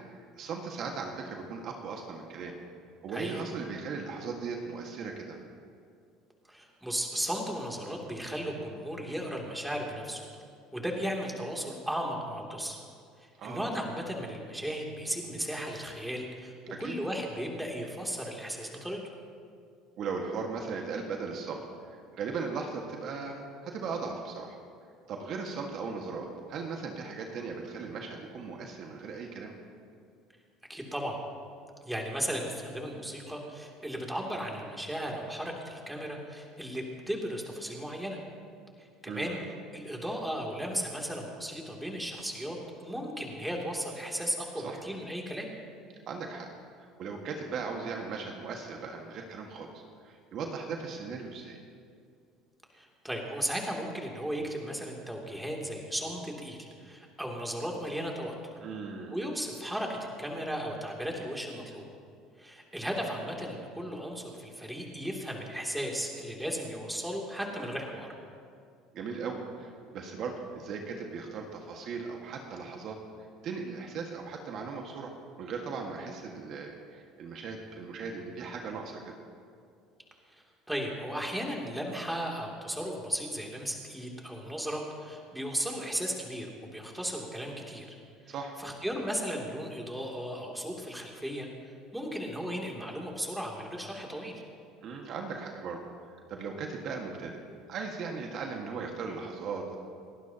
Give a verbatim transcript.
الصمت ساعات على فكرة بيكون أقوى أصلًا من الكلام، هو إيه أيوه. أصلًا اللي بيخلّي اللحظات ديّة مؤثرة كده؟ بُص، الصمت والنظرات بيخلّوا الجمهور يقرا المشاعر بنفسه، وده بيعمل تواصل أعمق مع القصة. النوع ده آه، عامةً من المشاهد بيسيب مساحة للخيال، وكل أكيد. واحد بيبدأ يفسر الإحساس بطريقته. ولو الحوار مثلًا اتقال بدل الصمت، غالبًا اللحظة بتبقى هتبقى أضعف بصراحة. طب غير الصمت أو النظرات، هل مثلًا في حاجات تانية بتخلّي المشهد يكون مؤثر من غير أي كلام؟ أكيد طبعًا، يعني مثلًا استخدام الموسيقى اللي بتعبّر عن المشاعر أو حركة الكاميرا اللي بتبرز تفاصيل معينة. كمان إمم، الإضاءة أو لمسة مثلًا بسيطة بين الشخصيات ممكن إن هي توصّل إحساس أقوى صح، بكتير من أي كلام. عندك حق. ولو الكاتب بقى عاوز يعمل مشهد مؤثر بقى من غير كلام خالص، يوضّح ده في السيناريو إزاي؟ طيب هو ساعتها ممكن إن هو يكتب مثلًا توجيهات زي صمت تقيل أو نظرات مليانة توتر، إمم، ويوصف حركة الكاميرا أو تعبيرات الوش المطلوبة. الهدف عامة إن كل عنصر في الفريق يفهم الإحساس اللي لازم يوصله حتى من غير حوار. جميل أوي. بس برضه إزاي الكاتب بيختار تفاصيل أو حتى لحظات تنقل إحساس أو حتى معلومة بسرعة، من غير طبعًا ما يحس ال المشاهد في المشاهد إن في حاجة ناقصة كده؟ طيب هو أحيانا لمحة أو تصرف بسيط زي لمسة إيد أو نظرة بيوصلوا إحساس كبير وبيختصروا كلام كتير. صح، فاختيار مثلا لون إضاءة أو صوت في الخلفية ممكن إن هو ينقل معلومة بسرعة من غير شرح طويل. إمم، عندك حق برضه. طب لو كاتب بقى مبتدئ، عايز يعني يتعلم إن هو يختار اللحظات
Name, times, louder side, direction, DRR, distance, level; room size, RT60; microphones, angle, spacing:
voice 1, 0.4-2.5 3.0-5.4 13.4-13.8 16.7-17.0 20.0-24.6 25.1-29.5 39.1-39.4 44.6-44.8 46.1-46.5 46.8-51.6 58.6-59.2 68.9-73.0 73.4-75.1 75.4-79.2 88.3-88.6 94.8-97.4 97.7-99.8, right 5 dB, 55° right, 1 dB, 1.7 m, -38 dB
voice 2, 3.1-3.4 6.5-10.2 10.7-12.8 13.2-16.5 16.8-19.0 30.7-31.2 31.9-38.2 38.8-39.4 39.7-45.5 52.7-56.6 56.8-58.3 59.1-61.8 62.4-68.1 80.3-87.9 88.2-91.5 91.9-94.4, equal, 5° right, -1 dB, 2.9 m, -35 dB
29.5 x 11.5 x 2.9 m, 2.3 s
supercardioid pair, 90°, 0 cm